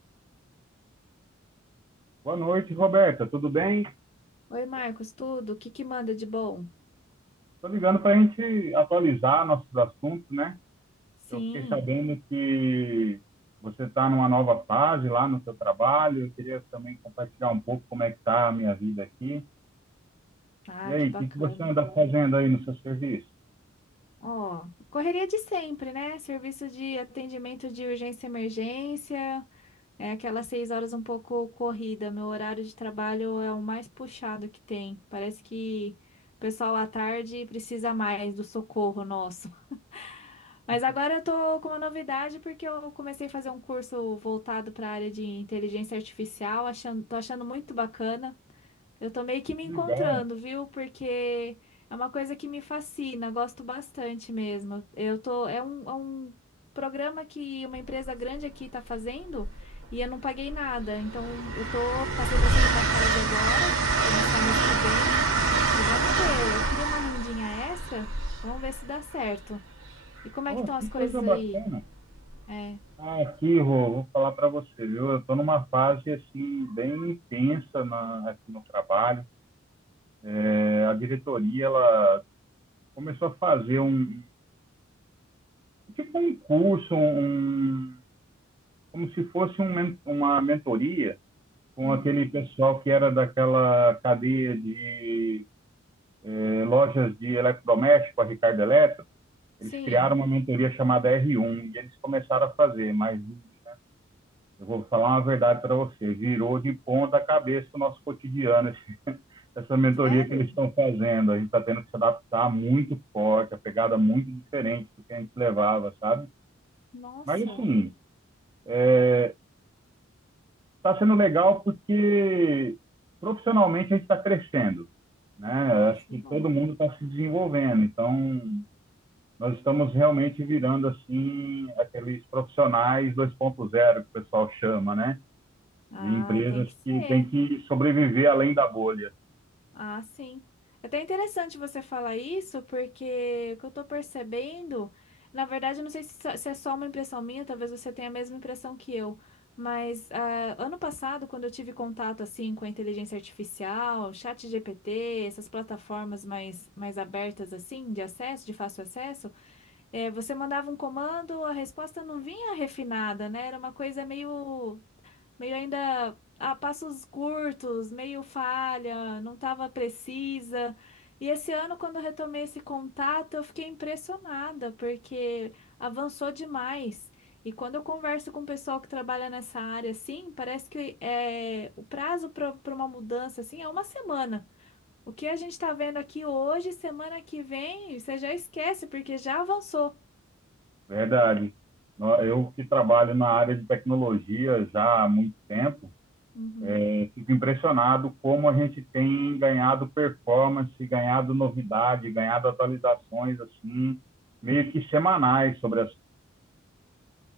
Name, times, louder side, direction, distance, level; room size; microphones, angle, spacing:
voice 1, 2.2-3.9 7.6-10.6 11.3-13.2 13.6-19.4 20.8-23.2 49.7-50.2 70.5-70.7 71.0-71.8 73.0-79.2 80.2-82.2 83.0-84.2 86.0-88.0 88.9-91.1 91.8-95.4 96.2-99.0 99.6-103.4 103.7-103.8 104.6-108.8 109.1-109.2 109.6-114.8 115.1-116.3 117.3-117.9 118.7-119.3 120.8-122.7 123.2-124.8 125.4-128.6 129.4-135.2 136.0-139.1 190.9-191.5 192.0-195.8 196.6-204.0 204.4-206.0, right 2 dB, 20° right, 0.3 m, -25 dB
voice 2, 4.5-6.7 11.3-11.8 20.6-21.7 24.2-29.4 30.0-35.9 36.4-48.4 49.0-51.6 51.9-56.3 56.8-63.7 64.1-65.1 65.8-68.1 68.4-69.6 70.3-71.6 72.5-72.8 91.8-92.2 99.7-100.1 110.0-110.6 116.9-117.6 125.7-125.9 126.2-126.4 135.9-137.2 139.7-140.4 140.9-144.9 145.3-149.3 149.6-159.6 159.9-177.0 177.4-184.5 185.1-190.0 196.3-196.8, left 3 dB, 30° left, 0.5 m, -33 dB
Train, 57.7-58.0 59.3-60.1 60.5-69.2 70.8-71.1, right 3 dB, 70° right, 0.8 m, -25 dB
2.4 x 2.2 x 2.5 m
head